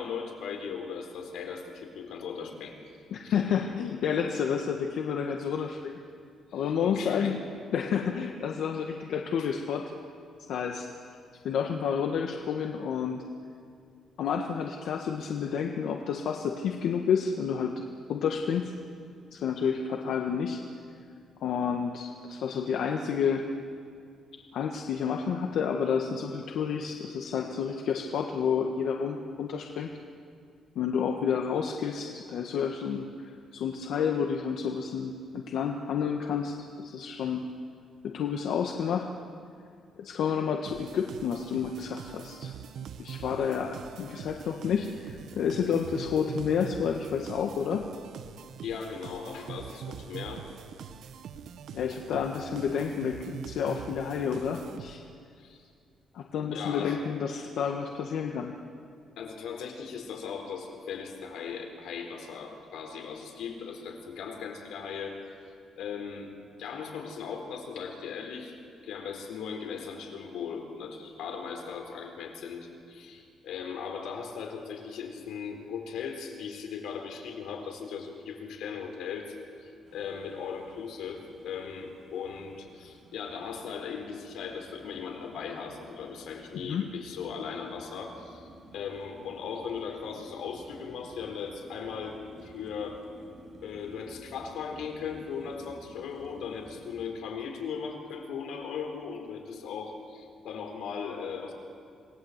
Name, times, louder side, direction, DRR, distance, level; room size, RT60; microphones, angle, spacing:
voice 1, 0.0-2.8 3.2-3.4 6.5-7.4 9.1-9.5 48.6-50.4 55.4-55.7 56.5-57.0 59.2-65.2 65.8-66.3 66.6-68.5 68.8-88.5 88.7-93.0 93.6-101.5, left 6 dB, 85° left, 3 dB, 4.2 m, -38 dB
voice 2, 3.1-5.9 6.5-7.4 7.7-9.9 10.5-10.9 11.4-13.2 14.2-17.8 18.1-18.7 19.3-20.6 21.4-23.4 24.5-29.9 30.7-37.5 38.0-39.1 40.0-42.5 43.0-47.9 51.7-55.0 56.1-58.5 86.5-86.9, left 7 dB, 65° left, 3 dB, 1.5 m, -30 dB
sound 1, 40.6-55.2, right 8 dB, 60° right, 1.0 m, -43 dB
sound 2, 79.8-97.1, right 1 dB, 30° right, 3.9 m, -53 dB
27.0 x 19.0 x 8.1 m, 2.3 s
cardioid pair, 180°, 0 cm